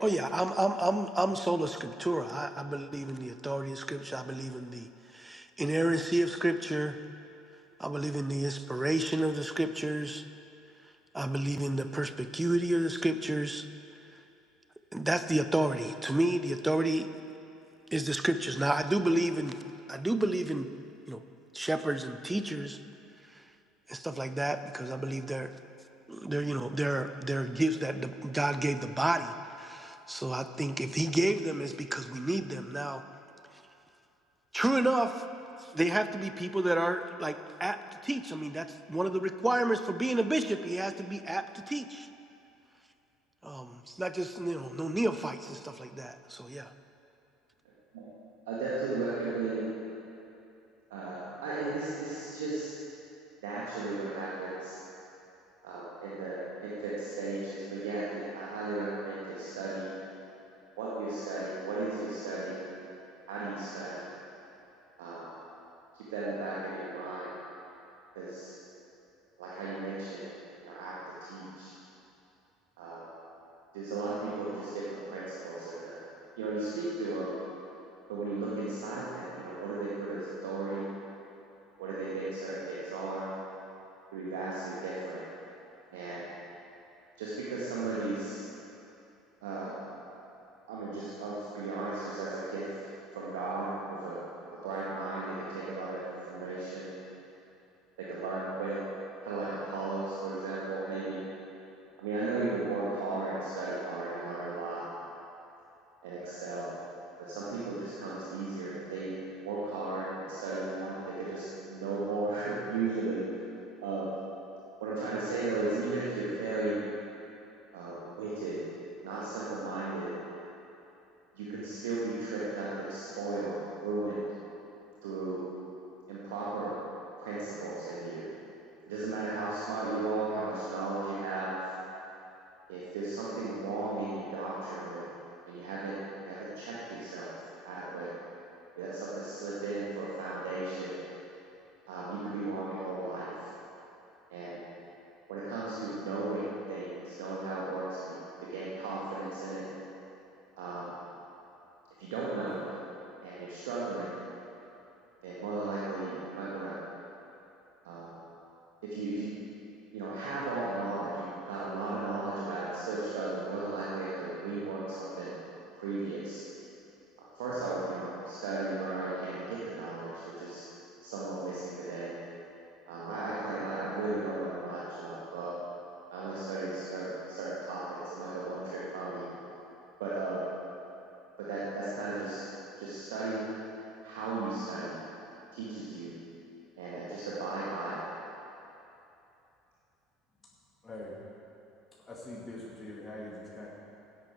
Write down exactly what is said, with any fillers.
Oh yeah, I'm I'm I'm I'm sola scriptura. I, I believe in the authority of Scripture. I believe in the inerrancy of Scripture. I believe in the inspiration of the Scriptures. I believe in the perspicuity of the Scriptures. That's the authority. To me, the authority is the Scriptures. Now, I do believe in I do believe in you know shepherds and teachers and stuff like that, because I believe they're they're you know they're they're gifts that the, God gave the body. So I think if He gave them, it's because we need them. Now, true enough, they have to be people that are like apt to teach. I mean, that's one of the requirements for being a bishop. He has to be apt to teach. Um, it's not just you know no neophytes and stuff like that. So yeah. Uh, that's a very, uh, I, this, this is just naturally what happens um, in the infant stages. But yeah, the, I highly recommend to study what you study, what is you studying, how do you study. Um, keep that in the back of your mind, because like how you mentioned, you know, apt to teach. Um, there's a lot of people with just different principles, and uh, you know, you speak to them, but when you look inside them, you know, what do they put as authority? What do they think certain things are? It would be vastly different. And just because somebody's, uh, I'm gonna just, I'll just be honest, just has a gift from God with a, a bright mind, they can take a lot of information, they can learn quick, kind of like Apollos, for example, maybe. I mean, I know he would work hard and study hard and learn a lot and excel, but some people it just comes easier if they work hard and study more, they could just know more usually. Um, what I'm trying to say though is even if you're very uh, witted, not simple-minded, you can still be tricked up and spoiled, ruined through improper principles in you. It doesn't matter how smart you are, how much knowledge you have. If there's something wrong in you doctrinally and you haven't you haven't checked yourself adequate, you let something slip in for a foundation, um, you could be wrong your whole life. And when it comes to knowing things, knowing how it works, to, to gain confidence in it, um, if you don't know and you're struggling, then more than likely you might want to, um, if you if you you know have all the knowledge, you've got a lot of knowledge about it, still struggling, more than likely you have to rework something previous. Uh, first, I would you know study and learn all you can to get the knowledge, which is somewhat missing today. Um, I, I claim I, I really don't know much. I'm a bug. I only study certain certain topics. I'm like a one-trick pony. But um, but that that's kind of just just study how you study teaches you, and uh, just abide by it. Hey, I see Bishop Jerry Hayes just came.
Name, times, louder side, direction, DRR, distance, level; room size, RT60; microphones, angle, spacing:
voice 1, 0.0-4.9 5.1-7.0 7.8-10.3 11.1-13.7 14.9-17.1 17.9-19.6 19.9-20.7 21.1-21.2 21.5-22.8 23.9-25.5 26.1-33.0 34.5-35.2 35.6-42.1 43.4-46.7, right 1 dB, 10° right, 10 dB, 0.7 m, -31 dB
voice 2, 48.5-49.8 50.9-52.7 53.4-54.8 55.6-59.9 60.8-62.7 63.3-64.0 65.0-65.2 65.9-67.3 68.2-68.5 69.4-70.3 70.6-70.9 71.2-71.7 72.8-73.0 73.7-75.9 76.4-77.3 78.1-80.9 81.8-83.3 84.1-85.2 85.9-86.3 87.2-88.4 89.4-89.8 90.7-92.8 93.1-94.2 94.5-96.9 98.0-98.8 99.2-101.2 102.0-104.8 106.0-106.7 107.2-109.2 109.4-113.2 113.8-114.1 114.8-116.8 117.7-118.6 119.0-120.1 121.4-124.2 125.0-125.4 126.1-126.7 127.2-128.2 128.9-131.7 132.7-135.1 135.5-136.0 136.2-137.3 137.6-138.1 138.8-140.9 141.9-143.5 144.3-144.6 145.3-148.2 148.5-149.6 150.6-151.0 152.0-152.7 153.2-154.2 155.2-156.8 157.8-158.1 158.8-159.3 159.9-165.3 165.8-166.5 167.2-170.6 171.0-172.1 172.9-175.5 176.1-179.3 180.0-180.5 181.4-182.5 182.8-183.4 184.0-185.0 185.5-186.1 186.8-188.0, right 3 dB, 65° right, -6 dB, 1.8 m, -35 dB
voice 3, 190.8-191.1 192.1-193.7, left 1 dB, 20° left, -5 dB, 2.4 m, -43 dB
17.0 x 10.0 x 4.8 m, 2.8 s
figure-of-eight pair, 65°, 0 cm